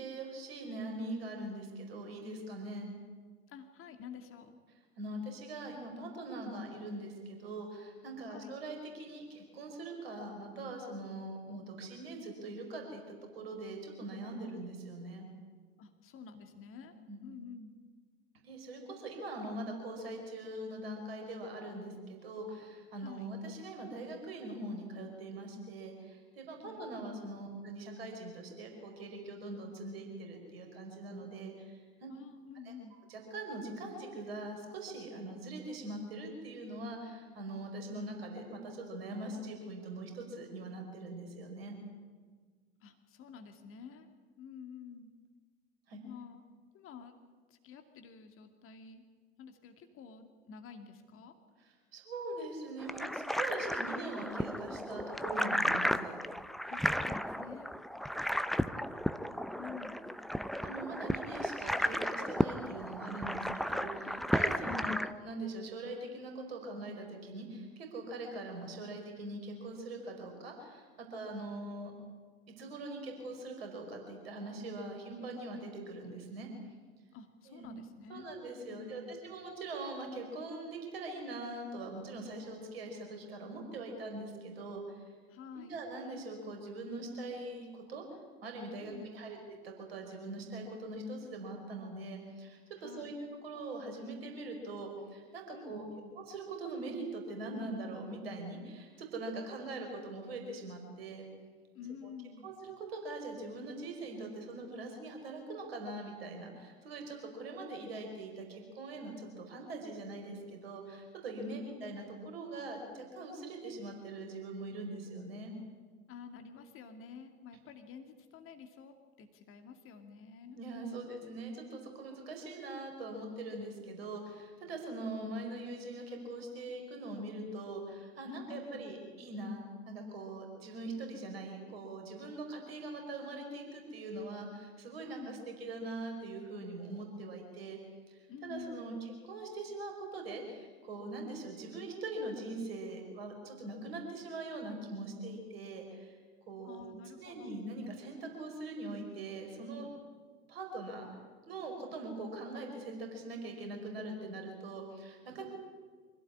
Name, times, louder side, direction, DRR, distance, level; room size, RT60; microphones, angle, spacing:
voice 1, 0.0-2.9 5.0-15.3 17.1-17.2 18.4-32.1 32.6-41.8 45.9-46.0 51.6-56.2 60.6-71.9 72.5-76.5 77.5-77.7 78.1-85.1 85.5-88.0 88.4-89.4 89.6-93.1 93.4-95.8 96.1-101.3 102.0-102.1 102.4-115.5 120.5-137.8 138.1-146.2 146.5-146.9 147.2-149.9 150.5-151.1 151.4-155.5, right 2 dB, 70° right, 3 dB, 5.1 m, -42 dB
voice 2, 3.5-4.6 8.2-8.6 15.8-16.9 17.2-17.7 23.0-23.3 26.6-27.1 32.1-33.0 42.8-44.1 44.4-45.1 46.0-46.4 46.7-47.1 47.5-49.0 49.4-51.3 56.7-57.7 59.5-60.0 64.4-65.0 77.1-78.2 78.5-79.2 85.3-85.8 88.8-89.4 92.8-93.2 95.5-96.1 101.7-102.5 111.5-111.9 116.1-120.6 120.9-121.0 128.2-129.0 135.0-135.5 138.3-139.0 146.6-147.8, left 6 dB, 40° left, 6 dB, 2.5 m, -50 dB
sound 1, 52.8-65.1, equal, ahead, 0.7 m, -34 dB
25.5 x 16.5 x 9.9 m, 1.5 s
figure-of-eight pair, 70°, 31 cm